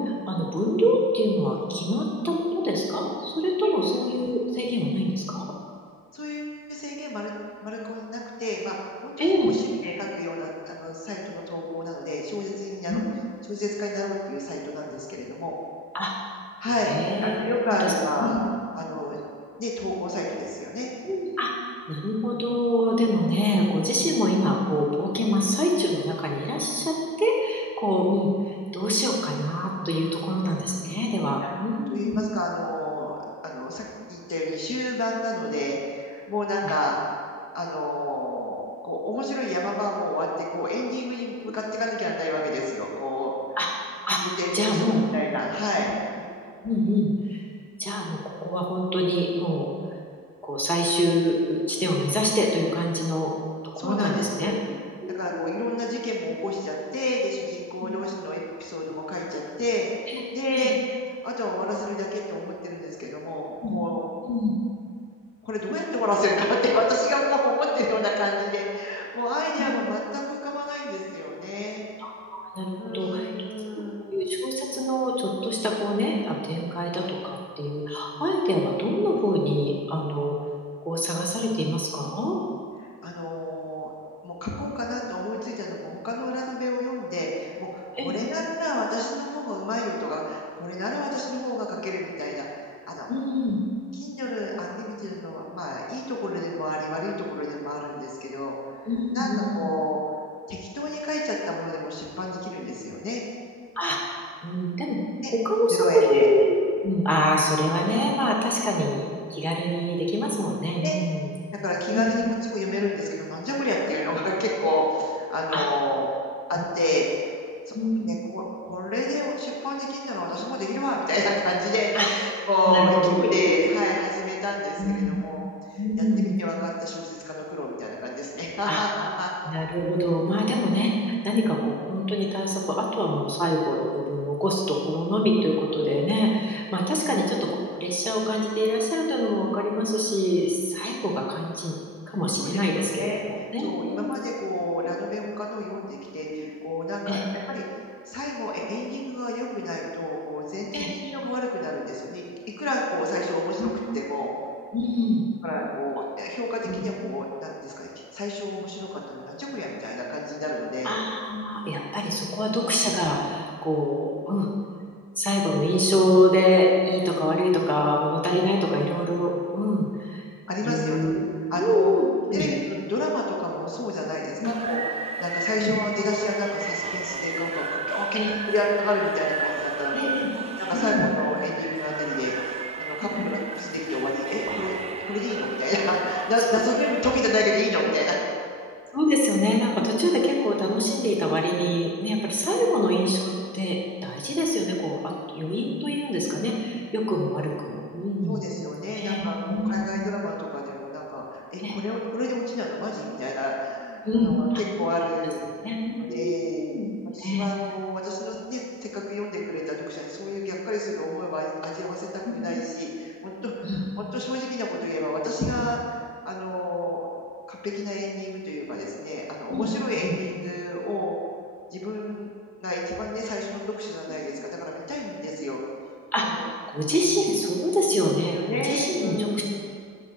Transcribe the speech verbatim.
あの分量っていうのは決まったものですか？それともそういう制限はないんですか？そういう制限まるまるっこなくて、ま、ほんとえにこう趣味でえ。書くようなあのサイトの投稿なので、小説になろううん。小説家になろうっていうサイトなんですけれども。あ、はい、あの、よへえ、くある、ですまあ、うん。あの、ね、投稿サイトですよね。うん、あ、なるほど。でもね、ご自身も今こう冒険真っ最中の中にいらっしゃって、こう、うん、どうしようかなというところなんですね、でいや、は。うと言いますか、あん。のあの、さっき言ったように終盤なので、もうなんはい。か、あの、こう面白い山場も終わって、こうエンディングに向かってかなきゃなんないわけですよ。こう、あ、あ、てじゃあもう、みたいな、はい。うんうん。じゃあもうここはほんとにもう、こう最終地点を目指してという感じのところなんそうなんです。ですね。だからこういろんな事件も起こしちゃって、で、主人公同士のエピソードも書いちゃって、え、えで、え。あとは終わらせるだけと思ってるんですけども、うん、もううん。これどうやって終わらせるかなって私がもう思ってるような感じで、もうアイデアが全く浮かばないんですよね。ああ、なるほど。いつもうーん。こういう小説のちょっとしたこうね、あ、展開だとかっていうアイデアはどんな風にあの、こう探されていますか？あの、もう書こうかなと思いついたのも他のラノベを読んで、もうこれええ。なら私の方が上手いよとか、これなら私の方が書けるみたいな、あの、うん。Kindle Unlimited の、まあ、いいところでもあり、悪いところでもあるんですけど、うんうなんかん。こう、適当に書いちゃったものでも出版できるんですよね。あ、うん、でも、ね、他の作品で、うん、ああ、それはね、まあ、確かに気軽にできますもんね。ね、だから気うん。う軽にこっちもん。読めるんですけど、なんじゃこりゃっていうのが結構ああ。の、あって、そうね、ん。ここれで出版できんなら私もできるわみたいな感じで、あ、なこうるほど。勢いで、はい、始めたんですけれどうん。も、うやってみて分ん。かった小説家の苦労みたいな感じですね。あ、なるほど。まあ、でもね、何かこうほんとに対策、あとはもう最後の部分残すところのみということでね、ま、確かにちょっとこうプレッシャーを感じていらっしゃるというのも分かりますし、最後が肝心かもしれそうですないですけれよね。どもそう、ね。今までこうラノベ他のを読んできて、こうなんかやっぱりええ。最後エエンディングが良くないと、こう全体的に印象ええ。が悪くなるんですよね。いくらこう最初面白くっても。うん。だからこう、え、評価的にはこう、なんですかね、最初面白かったのになんじゃこりゃみたいな感じになるので。ああ、やっぱりそこは読者がこう、うん、最後の印象でいいとか悪いとか、物足りないとか色々、うん、ありますよね。いうあの、テレビのドラマとかもそうじゃないですか。こう、なんか最初は出だしはなんかサスペンスで、なんかあ、結構盛り上がるみたいな感じだったのに、なんか最後のエンディングのあたりで、あのカップルがキスできて終わり、え、これこれでいいのみたいな、な謎めいただけでいいのみたいな。そうですよね。なんか途中で結構楽しんでいた割に、ね、やっぱり最後の印象って大事ですよね。こう、あ、余韻というんですかね、良くも悪くも。うそうですよん。ね。なんかこう海外ドラマとかでもなんか、え、これをこれでオチなのマジみたいなのがうん、結構ああ、そうでするよね。ので、うん、私はね。こう、私のね、せっかく読んでくれた読者にそういうがっかりする思いは味わわせたくないし、ほんとうん。ほんと正直なこと言えば、私があの、完璧なエンディングというかですね、あのうん、面白いエンディうん。ングを自分が一番ね、最初の読者じゃないですか。だから見たいんですよ。あのあ、ご自身そうですよね。ご自ね。身のじょく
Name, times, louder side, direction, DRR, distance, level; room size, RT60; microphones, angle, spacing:
voice 1, 0.0-5.5 9.2-9.5 12.9-13.2 15.9-16.1 16.8-17.9 18.2-18.4 21.0-21.5 21.9-32.2 36.6-36.7 43.6-43.7 44.0-44.2 44.5-45.0 46.6-47.4 47.8-49.7 50.4-53.3 53.8-54.5 55.0-55.5 60.1-60.2 60.5-60.7 63.6-63.7 64.2-64.5 69.6-69.8 72.0-73.3 74.1-80.4 80.9-82.4 88.0-88.1 93.1-93.6 98.9-99.6 103.8-104.0 104.4-105.0 105.3-106.5 106.8-111.3 111.9-112.3 113.9-114.1 115.5-115.7 117.7-118.1 121.9-122.1 122.7-123.2 123.4-123.7 124.8-125.2 125.8-126.4 128.7-128.8 129.5-141.8 142.1-144.1 144.8-144.9 146.3-146.5 147.1-147.2 150.7-150.9 153.6-153.7 154.7-155.3 156.6-156.8 160.8-164.5 165.2-170.2 170.6-171.2 171.5-172.5 174.4-174.5 175.6-175.7 178.2-178.3 179.9-180.3 180.7-181.1 183.2-183.3 186.5-186.6 188.9-198.5 198.9-200.0 201.6-201.8 204.0-204.6 205.6-206.9 207.2-207.5 212.3-212.4 213.6-213.8 219.5-219.7 220.0-220.1 226.1-226.2 226.7-229.4, left 1 dB, 5° left, -3 dB, 1.9 m, -25 dB
voice 2, 6.1-7.3 7.6-13.0 13.5-15.5 16.6-16.9 17.2-18.4 18.7-19.2 19.6-20.9 31.9-33.2 33.4-37.0 37.5-43.3 44.2-45.9 53.8-54.6 55.1-59.9 60.3-60.7 61.2-64.0 65.4-71.8 72.8-74.0 83.0-83.9 84.2-92.6 92.9-93.1 93.9-98.6 99.1-100.0 100.5-103.2 105.2-105.3 105.7-106.3 110.8-110.9 111.6-116.1 116.5-117.0 117.7-125.4 125.7-129.5 142.3-143.2 143.6-147.2 147.5-147.6 148.0-152.2 152.6-154.3 155.4-160.9 162.1-162.7 170.5-171.0 171.5-171.9 172.3-178.2 178.4-180.1 180.6-184.7 185.1-188.2 198.3-204.5 204.8-205.4 206.0-206.6 207.1-217.1 217.5-221.2 221.7-222.3 222.6-225.6 226.2-226.4 228.0-229.7, left 1 dB, 60° left, -1 dB, 1.6 m, -29 dB
sound 1, 174.4-187.2, right 5 dB, 20° right, 0.4 m, -32 dB
10.5 x 4.1 x 6.8 m, 2.2 s
cardioid pair, 90°, 30 cm